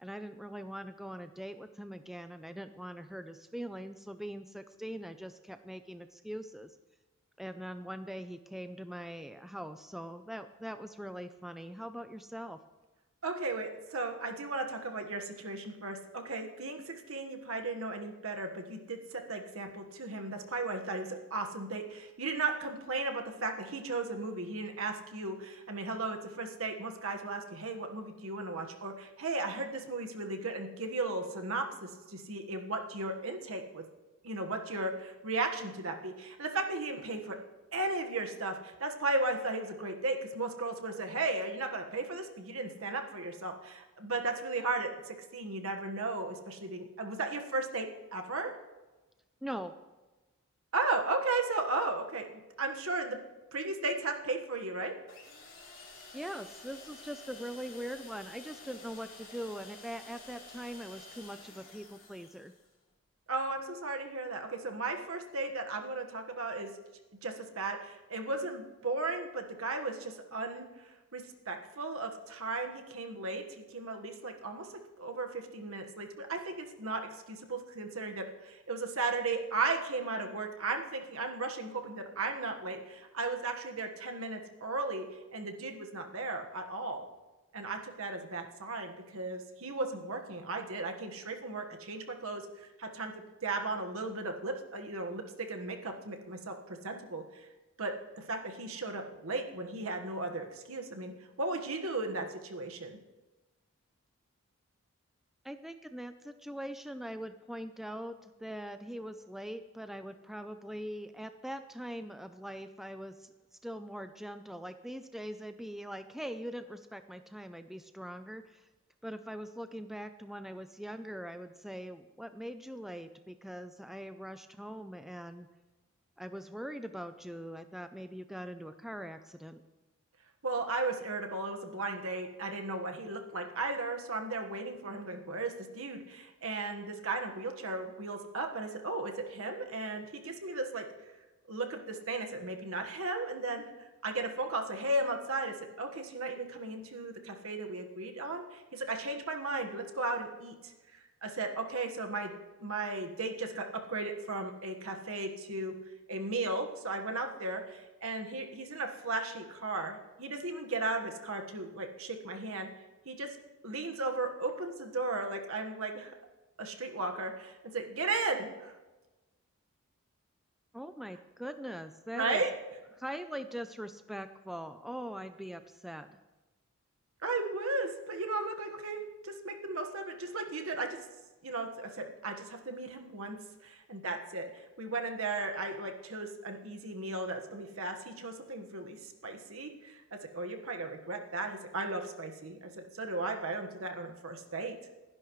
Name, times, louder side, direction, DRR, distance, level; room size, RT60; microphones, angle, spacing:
voice 1, 0.0-6.8 7.4-12.6 49.4-49.7 56.1-62.5 105.4-113.3 113.6-118.7 119.0-125.5 126.2-129.6 170.7-172.4 173.0-176.2, equal, ahead, 8 dB, 0.4 m, -42 dB
voice 2, 13.2-33.8 34.2-37.3 37.7-48.5 50.7-52.3 52.6-53.2 53.5-54.9 63.3-66.7 67.2-73.4 73.7-74.7 75.0-85.1 85.3-87.0 87.5-93.1 93.4-97.5 97.8-101.1 101.4-103.0 130.4-140.8 141.5-143.6 144.0-152.3 152.6-155.7 156.1-162.7 163.0-163.4 163.6-166.1 166.6-168.7 172.1-172.5 177.2-180.9 181.4-190.0 190.3-194.8, right 3 dB, 75° right, 4 dB, 1.5 m, -35 dB
sound 1, 55.1-62.7, left 3 dB, 55° left, 4.1 m, -51 dB
29.0 x 10.5 x 3.2 m, 1.1 s
head